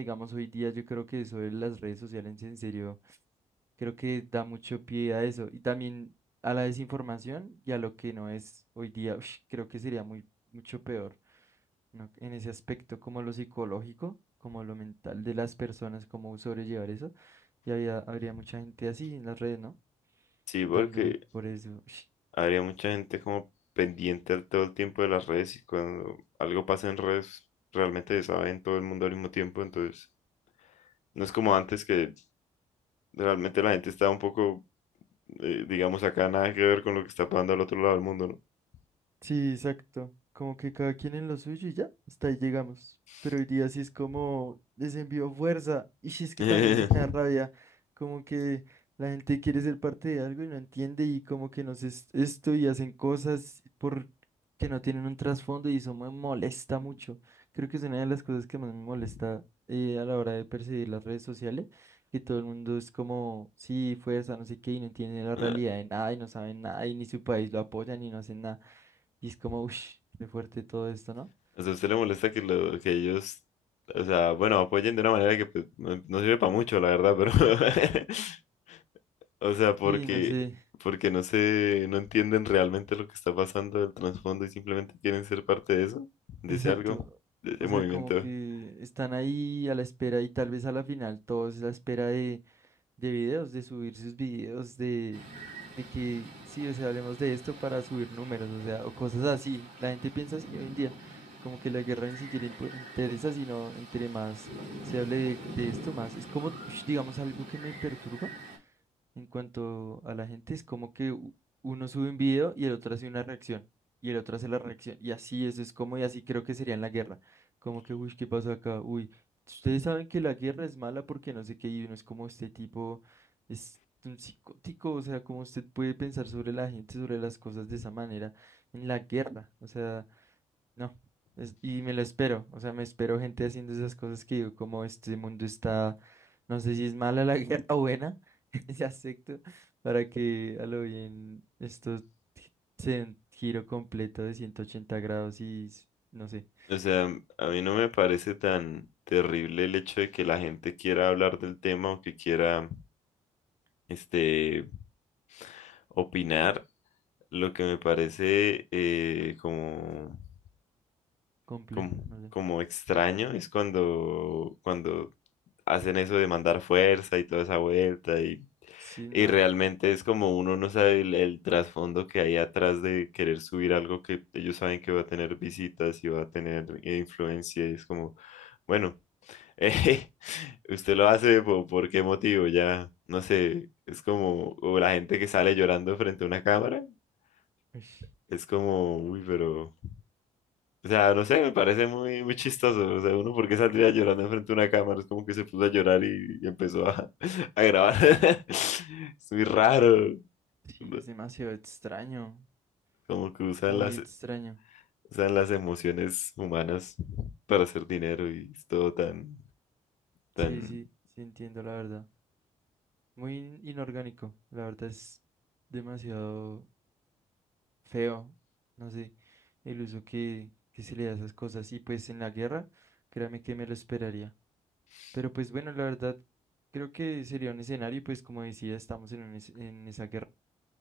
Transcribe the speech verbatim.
Digamos, hoy día yo creo que eso de las redes sociales en serio, creo que da mucho pie a eso y también a la desinformación y a lo que no es hoy día, ush, creo que sería muy, mucho peor, ¿no? En ese aspecto como lo psicológico, como lo mental de las personas, cómo sobrellevar eso, y había, habría mucha gente así en las redes, ¿no? Sí, Entonces, porque por eso, ush, habría mucha gente como pendiente al- todo el tiempo de las redes y cuando algo pasa en redes realmente saben todo el mundo al mismo tiempo, entonces no es como antes que realmente la gente está un poco, eh, digamos, acá nada que ver con lo que está pasando al otro lado del mundo, ¿no? sí, exacto, como que cada quien en lo suyo y ya, hasta ahí llegamos. Pero hoy día sí es como les envío fuerza y sí es que también me da rabia, como que la gente quiere ser parte de algo y no entiende y como que nos es esto y hacen cosas por que no tienen un trasfondo y eso me molesta mucho. Creo que es una de las cosas que más me molesta eh, a la hora de percibir las redes sociales, que todo el mundo es como, sí, fuerza, no sé qué, y no entienden la Ah, realidad de nada y no saben nada y ni su país lo apoyan y no hacen nada. Y es como, uff, de fuerte todo esto, ¿no? o sea, a usted le molesta que, lo, que ellos, o sea, bueno, apoyen de una manera que pues, no, no sirve para mucho, la verdad, pero, o sea, Sí, no porque, sé. porque no sé, no entienden realmente lo que está pasando del trasfondo y simplemente quieren ser parte de eso, de ese algo, Exacto. de ese O sea, como movimiento. que están ahí a la espera y tal vez a la final todos a la espera de, de videos, de subir sus videos, de, de que sí, o sea, hablemos de esto para subir números, o sea, o cosas así. La gente piensa así hoy en día, como que la guerra ni siquiera impo- interesa, sino entre más se hable de, de esto, más. Es como, ush, digamos, algo que me perturba en cuanto a la gente, es como que u- uno sube un video y el otro hace una reacción, y el otro hace la reacción, y así eso es como, y así creo que sería en la guerra, como que, uy, ¿qué pasa acá? Uy, ustedes saben que la guerra es mala porque no sé qué, y uno es como este tipo, es un psicótico, o sea, como usted puede pensar sobre la gente, sobre las cosas de esa manera en la guerra, o sea, no. Es- y me lo espero, o sea, me espero gente haciendo esas cosas que digo, como este mundo está, no sé si es mala la guerra o buena, ese aspecto, para que a lo bien esto se dé un giro completo de ciento ochenta grados y s- no sé. O sea, a mí no me parece tan terrible el hecho de que la gente quiera hablar del tema o que quiera, este, opinar. Lo que me parece eh, como, como, Complejo, no sé. como extraño es cuando, cuando hacen eso de mandar fuerza y toda esa vuelta y, Sí, y no. realmente es como uno no sabe el, el trasfondo que hay atrás de querer subir algo que ellos saben que va a tener visitas y va a tener eh, influencia y es como, bueno, eh, usted lo hace por, ¿por qué motivo? Ya, no sé, es como o la gente que sale llorando frente a una cámara, Ush. es como, uy, pero... O sea, no sé, me parece muy, muy chistoso. O sea, uno, ¿por qué saldría llorando enfrente de una cámara? Es como que se puso a llorar y, y empezó a, a grabar. Es muy raro. Sí, es demasiado extraño, Como que usan muy las, extraño. usan las emociones humanas para hacer dinero y es todo tan, Sí, tan... sí, sí entiendo la verdad. Muy inorgánico, la verdad es demasiado feo, no sé, el uso que, que se le da a esas cosas. Y pues en la guerra, créame que me lo esperaría. Pero pues bueno, la verdad, creo que sería un escenario, y pues como decía, estamos en, un es- en esa guerra.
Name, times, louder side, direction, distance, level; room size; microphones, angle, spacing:
voice 1, 0.0-3.2 3.8-6.1 6.4-10.2 10.5-11.1 11.9-14.2 14.4-19.7 20.7-22.0 39.2-41.9 42.2-43.0 43.2-54.1 54.6-68.9 69.2-71.3 79.8-80.5 86.5-87.0 87.6-92.4 93.0-95.2 95.8-104.5 104.8-108.3 109.2-111.3 111.6-113.7 114.0-119.1 119.5-123.7 124.0-124.3 124.6-130.0 130.8-130.9 131.4-138.2 138.5-142.0 142.4-142.5 142.8-145.8 146.1-146.7 161.5-162.3 168.8-169.3 187.7-188.1 200.6-202.4 203.7-204.6 210.4-210.8 211.2-212.1 213.2-215.2 215.7-216.6 217.9-218.3 218.8-220.5 220.7-222.9 223.2-224.3 225.1-226.1 226.7-230.2, right 4 dB, 20° right, 0.4 m, -34 dB
voice 2, 20.5-21.2 22.4-23.4 23.8-27.4 27.7-30.0 31.2-32.1 33.2-34.6 35.4-38.4 43.1-43.3 46.4-47.1 65.4-65.5 71.6-73.3 73.9-78.4 78.7-78.8 79.4-80.3 80.9-86.1 86.4-87.0 87.4-88.2 146.7-152.7 153.9-154.7 155.3-156.6 157.3-160.2 161.8-162.0 162.3-165.1 165.7-178.9 179.3-186.9 188.3-189.7 190.8-200.2 200.8-201.0 203.1-204.0 205.1-209.4 210.4-210.6 224.9-225.1, left 10 dB, 70° left, 0.4 m, -27 dB
sound 1, 95.1-108.6, right 1 dB, 70° right, 2.1 m, -45 dB
3.2 x 3.0 x 3.9 m
cardioid pair, 145°, 12 cm